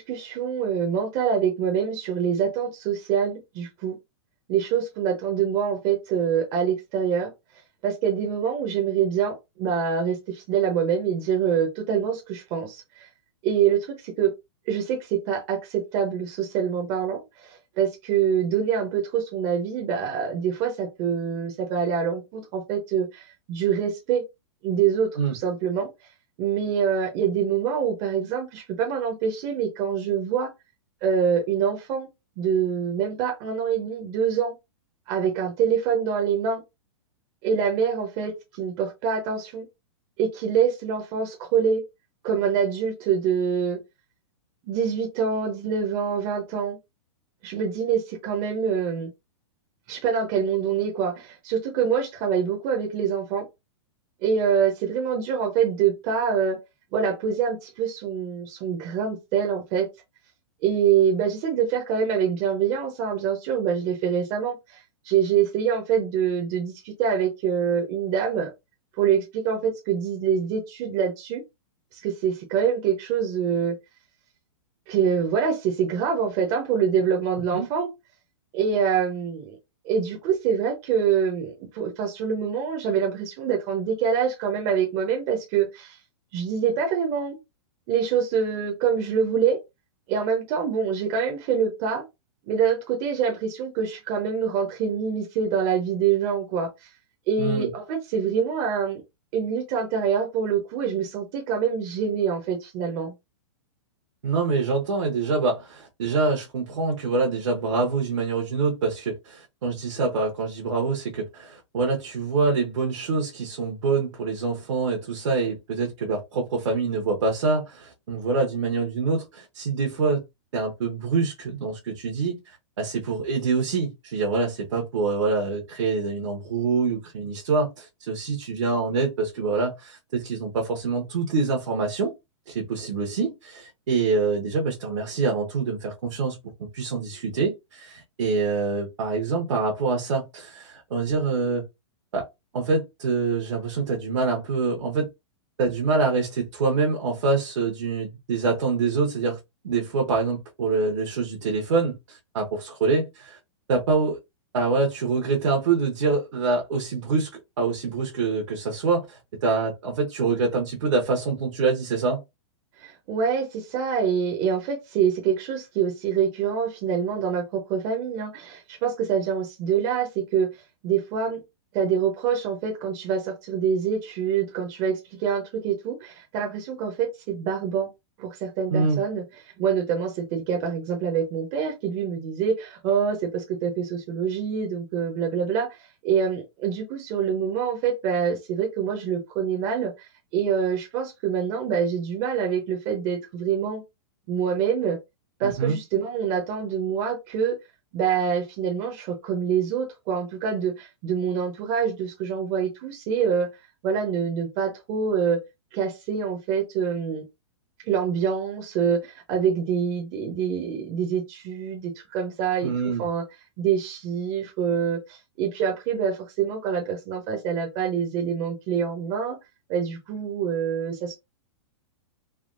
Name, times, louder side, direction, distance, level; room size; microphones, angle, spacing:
voice 1, 0.0-4.0 4.5-7.3 7.8-13.1 13.4-14.3 14.7-24.2 24.6-25.9 26.4-30.5 31.0-32.1 32.4-34.5 35.1-36.6 37.4-39.7 40.2-41.8 42.2-43.8 44.7-46.8 47.4-49.1 49.9-53.5 54.2-56.6 56.9-59.9 60.6-68.5 69.0-71.4 71.9-73.7 74.9-77.9 78.5-79.6 79.8-86.0 86.3-87.4 87.9-89.6 90.1-92.0 92.5-96.9 97.3-99.0 99.3-103.1 162.8-170.5 170.8-171.4 171.7-177.9 178.2-179.2 179.6-193.8 194.3-195.0 195.4-197.6 197.9-203.5 203.8-205.4 205.7-207.2 207.9-213.2 213.6-219.4 219.7-221.1, right 7 dB, 30° right, 0.6 m, -25 dB
voice 2, 97.4-97.7 104.2-120.2 120.5-132.1 132.5-141.6 142.1-142.2 142.5-145.1 145.6-149.4 149.6-153.4 153.7-154.2 154.5-162.2 178.7-179.0 195.4-195.8 212.6-213.0, right 4 dB, 80° right, 1.0 m, -25 dB
3.4 x 2.3 x 2.4 m
hypercardioid pair, 160°, 15 cm